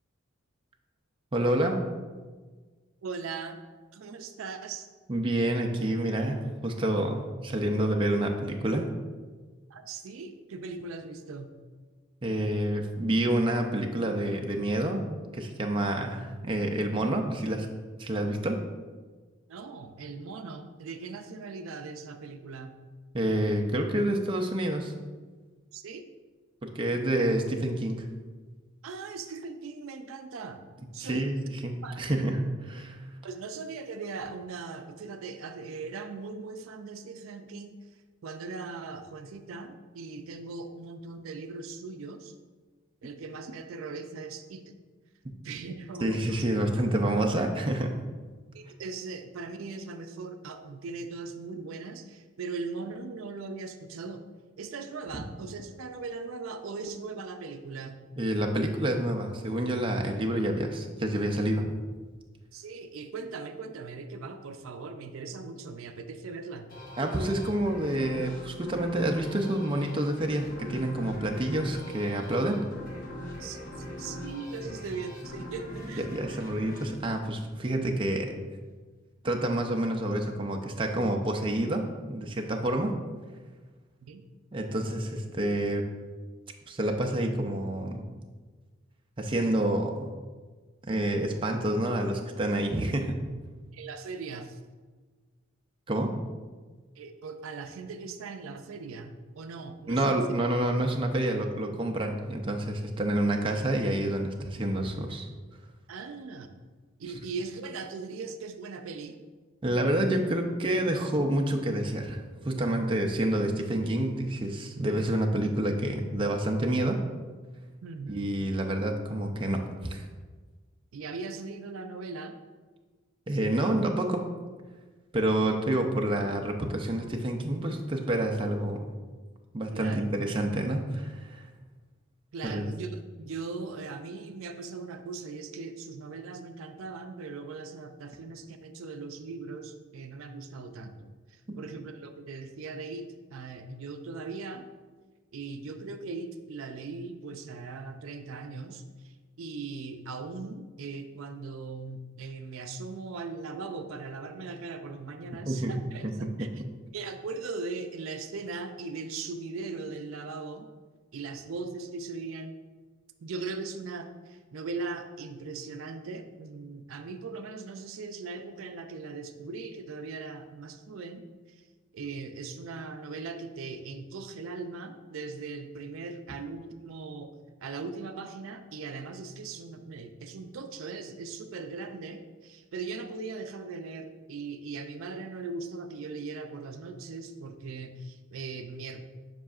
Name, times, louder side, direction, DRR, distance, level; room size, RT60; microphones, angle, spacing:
voice 1, 1.3-1.8 5.1-8.9 12.2-17.7 18.0-18.6 23.1-24.9 26.6-28.0 31.0-33.0 46.0-48.0 58.2-61.7 67.0-72.6 74.7-74.8 76.1-78.4 79.2-83.0 84.5-85.9 86.7-88.0 89.2-90.1 90.9-93.2 95.9-96.2 99.9-105.3 109.6-117.0 118.1-120.1 123.3-124.2 125.1-128.8 129.5-131.5 132.4-132.6 141.5-141.6 155.5-155.7 156.0-156.5, right 1 dB, 25° right, 3 dB, 0.5 m, -28 dB
voice 2, 3.0-3.6 3.9-4.9 9.7-11.5 19.5-22.7 25.7-26.0 28.8-30.6 30.9-31.2 31.8-32.0 33.2-37.8 38.2-42.3 43.0-44.7 45.4-46.4 48.5-54.2 54.6-58.0 62.5-66.7 73.4-76.4 84.0-84.2 93.7-94.6 97.0-100.3 105.9-106.5 107.0-109.2 117.8-118.3 120.9-122.4 129.7-130.0 132.3-144.6 145.3-156.6 156.9-160.7 161.1-162.6 163.2-171.6 171.9-177.3 177.6-189.0, right 4 dB, 80° right, 7 dB, 0.4 m, -39 dB
sound 1, 66.7-77.9, left 1 dB, 45° left, 1.1 m, -42 dB
7.4 x 5.4 x 2.4 m, 1.4 s
head